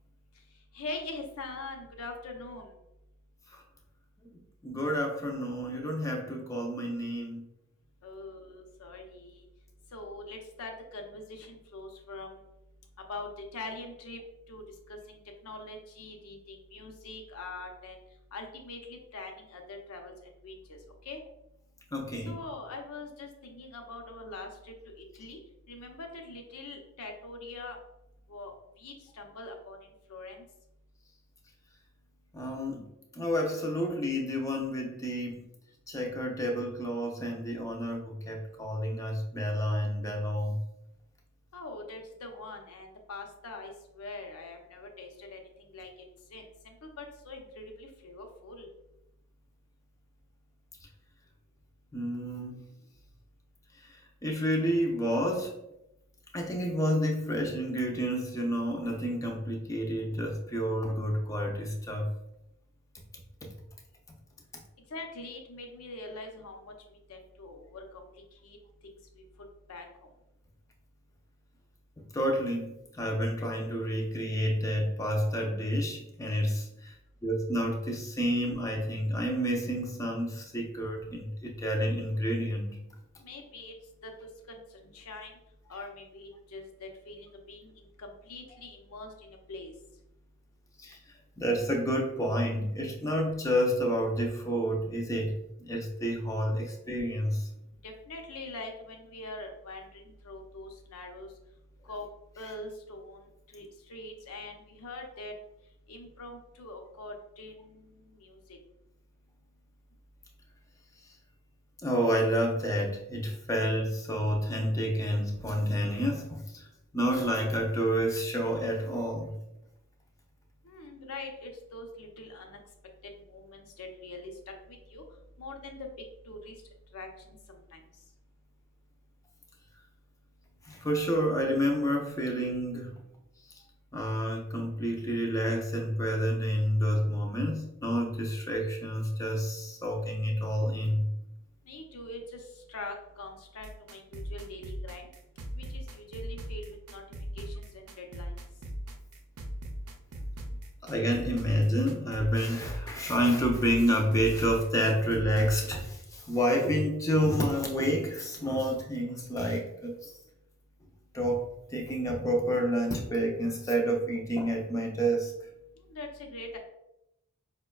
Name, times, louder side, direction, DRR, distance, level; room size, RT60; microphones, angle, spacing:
voice 1, 0.7-2.7 8.0-9.4 9.9-12.4 13.1-14.2 14.5-14.6 14.9-18.0 18.3-20.8 21.0-21.2 22.3-24.7 25.2-25.4 25.7-27.8 28.3-28.5 28.8-29.8 30.1-30.4 41.5-43.7 44.0-45.4 45.7-45.9 46.3-48.7 64.9-66.7 67.1-67.8 68.4-68.6 69.2-69.3 69.7-69.9 83.2-83.7 84.0-84.1 84.9-85.3 85.7-89.7 97.8-101.3 101.9-102.1 102.4-103.2 103.5-105.3 105.9-107.5 108.2-108.4 120.6-122.6 123.3-124.3 124.7-125.0 125.4-125.9 126.3-126.5 126.9-127.8 141.7-142.4 142.7-145.0 145.5-147.0 147.4-148.3 165.9-166.6, left 2 dB, 85° left, 3 dB, 0.6 m, -43 dB
voice 2, 4.6-7.5 21.9-22.4 32.3-32.8 33.2-35.5 35.9-40.6 51.9-52.6 54.2-55.5 56.3-62.1 72.0-76.9 77.2-82.8 90.8-91.0 91.4-95.3 95.6-97.5 111.8-116.6 116.9-119.3 130.7-132.9 133.9-141.1 150.8-160.1 161.1-165.3, equal, 15° left, 1 dB, 0.4 m, -29 dB
sound 1, 143.6-155.7, equal, 85° right, 0.5 m, -40 dB
4.9 x 2.1 x 2.3 m, 0.86 s
head